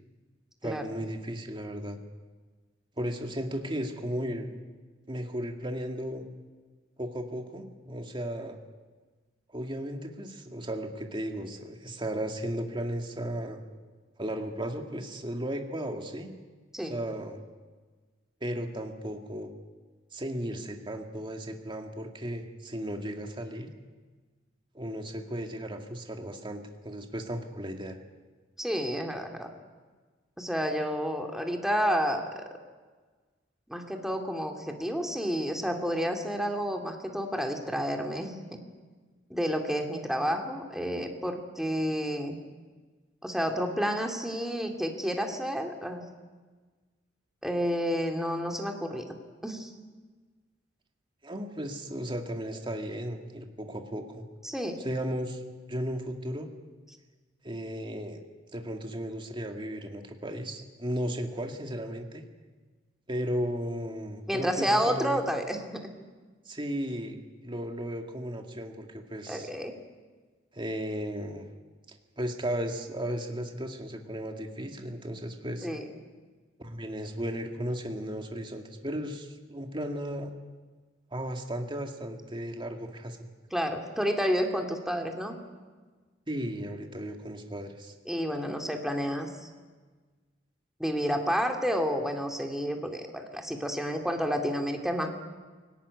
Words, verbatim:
Está Claro. muy difícil, la verdad. Por eso siento que es como ir, mejor ir planeando poco a poco. O sea, obviamente, pues, o sea, lo que te digo, es- estar haciendo planes a, a largo plazo, pues es lo adecuado, ¿sí? O Sí, sea, pero tampoco ceñirse tanto a ese plan porque si no llega a salir, uno se puede llegar a frustrar bastante. Entonces, pues tampoco la idea. sí, es verdad, es verdad. O sea, yo ahorita, más que todo como objetivo, sí, o sea, podría ser algo más que todo para distraerme de lo que es mi trabajo, eh, porque, o sea, otro plan así que quiera hacer, ah, eh, no, no se me ha ocurrido. No, pues, o sea, también está bien ir poco a poco. O Sí, sea, digamos, yo en un futuro, eh, de pronto sí me gustaría vivir en otro país. No sé en cuál, sinceramente, pero, pero mientras pues, sea o sea, otro, está bien. sí lo, lo veo como una opción porque pues, Okay. eh, pues cada vez, a veces la situación se pone más difícil, entonces pues Sí, también es bueno ir conociendo nuevos horizontes, pero es un plan a, a bastante, bastante largo plazo. claro. Tú ahorita vives con tus padres, ¿no? Sí, ahorita vivo con mis padres. Y bueno, no sé, ¿planeas vivir aparte o bueno, seguir? Porque bueno, la situación en cuanto a Latinoamérica es más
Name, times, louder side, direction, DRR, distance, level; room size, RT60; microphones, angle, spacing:
voice 1, 0.6-2.0 3.0-4.6 5.1-6.3 7.0-8.6 9.5-13.6 14.2-16.3 16.8-17.4 18.4-19.5 20.1-23.7 24.7-28.0 51.2-54.2 54.8-55.4 55.7-56.5 57.4-58.2 58.5-62.3 63.1-65.2 66.5-67.2 67.4-69.5 70.5-71.5 72.2-75.7 76.6-80.3 81.1-83.3 86.3-87.9, equal, 25° right, 4 dB, 2.1 m, -35 dB
voice 2, 28.6-29.5 30.4-32.4 33.7-38.6 39.3-42.4 43.2-46.0 47.4-49.0 49.4-49.7 54.4-54.8 64.3-65.9 69.3-69.7 75.6-75.8 83.5-85.4 88.1-89.5 90.8-95.1, equal, ahead, 3 dB, 2.3 m, -30 dB
20.5 x 18.5 x 9.6 m, 1.4 s
head